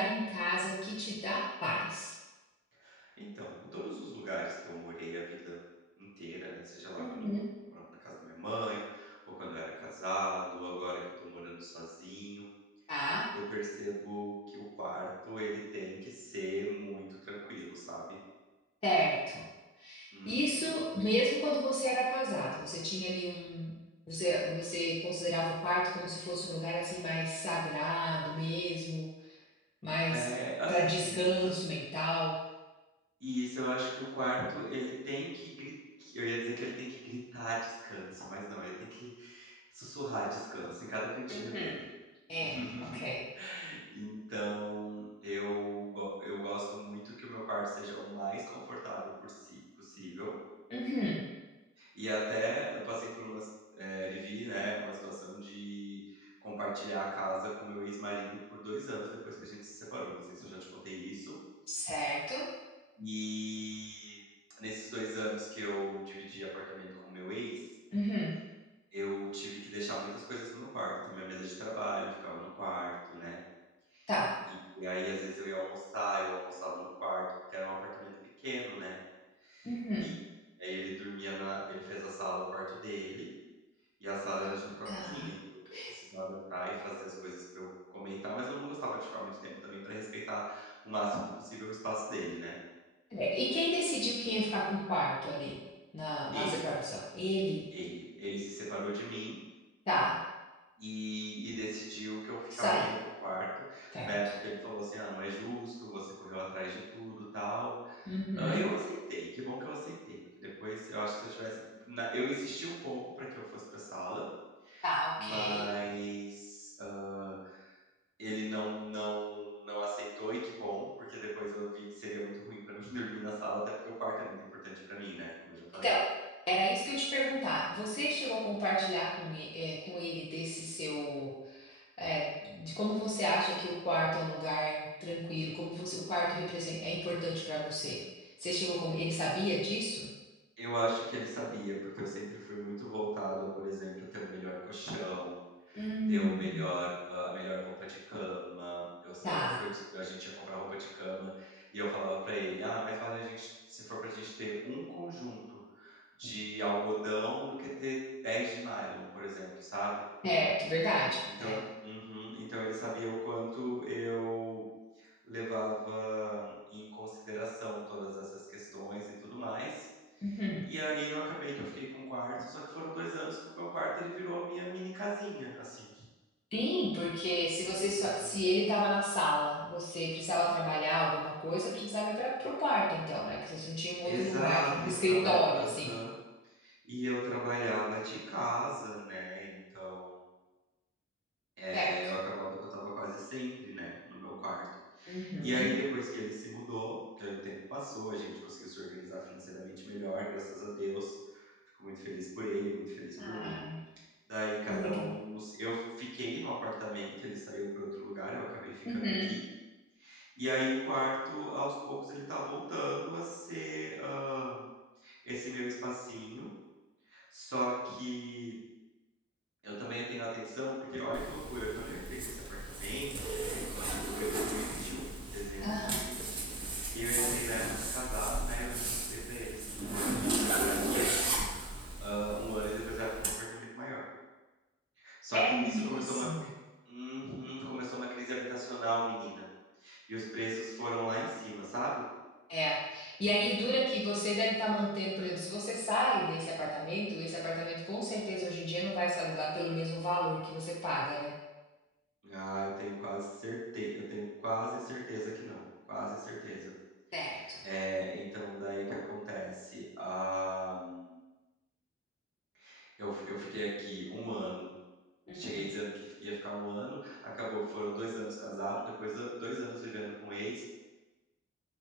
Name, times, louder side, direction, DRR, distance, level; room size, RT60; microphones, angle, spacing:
voice 1, 0.0-2.1 7.0-7.4 12.9-13.3 18.8-19.4 19.8-23.8 24.1-29.1 29.8-30.2 30.7-32.3 41.3-41.8 42.3-42.6 42.9-43.2 50.7-51.2 61.7-62.5 67.9-68.3 74.1-74.3 79.6-80.1 84.8-85.3 85.7-85.9 93.1-95.6 95.9-97.6 99.9-100.2 102.5-102.8 103.9-104.1 108.1-108.6 114.8-115.6 125.8-126.0 126.5-140.1 145.7-146.7 149.2-149.6 160.2-161.6 170.2-170.6 176.5-186.0 191.7-191.9 195.1-195.7 203.2-203.8 204.7-205.1 208.9-209.3 225.6-226.0 227.2-227.3 235.3-236.5 242.5-251.3 257.1-257.4 265.3-265.7, equal, 30° left, -7 dB, 0.5 m, -33 dB
voice 2, 2.8-5.6 6.0-7.4 7.7-12.4 13.3-18.2 20.1-20.9 30.1-30.7 31.0-31.3 33.2-41.8 42.5-43.0 43.4-50.3 51.8-53.5 53.7-60.6 60.8-61.4 63.0-64.2 64.6-67.6 68.9-73.4 73.9-74.0 74.5-78.1 78.4-79.0 79.5-79.7 80.0-80.1 80.6-83.3 84.0-92.5 96.3-96.5 97.7-99.4 100.8-102.9 103.2-114.3 114.6-114.9 115.2-117.7 118.2-124.4 124.6-125.9 140.6-145.4 145.7-160.0 161.2-164.6 165.0-169.9 170.3-170.4 170.7-176.0 178.0-178.3 184.0-186.1 186.6-190.1 191.6-194.6 195.0-203.6 204.3-209.4 210.0-214.7 215.0-216.5 217.1-218.6 219.6-223.1 223.8-231.1 231.4-234.1 235.0-236.5 236.9-239.4 239.8-242.0 252.2-255.6 255.9-256.7 257.2-261.2 262.6-264.7 265.3-270.6, right 1 dB, 75° right, -7 dB, 1.0 m, -39 dB
Zipper (clothing), 221.1-233.3, right 2 dB, 25° right, 0.4 m, -36 dB
3.1 x 2.2 x 2.9 m, 1.1 s
head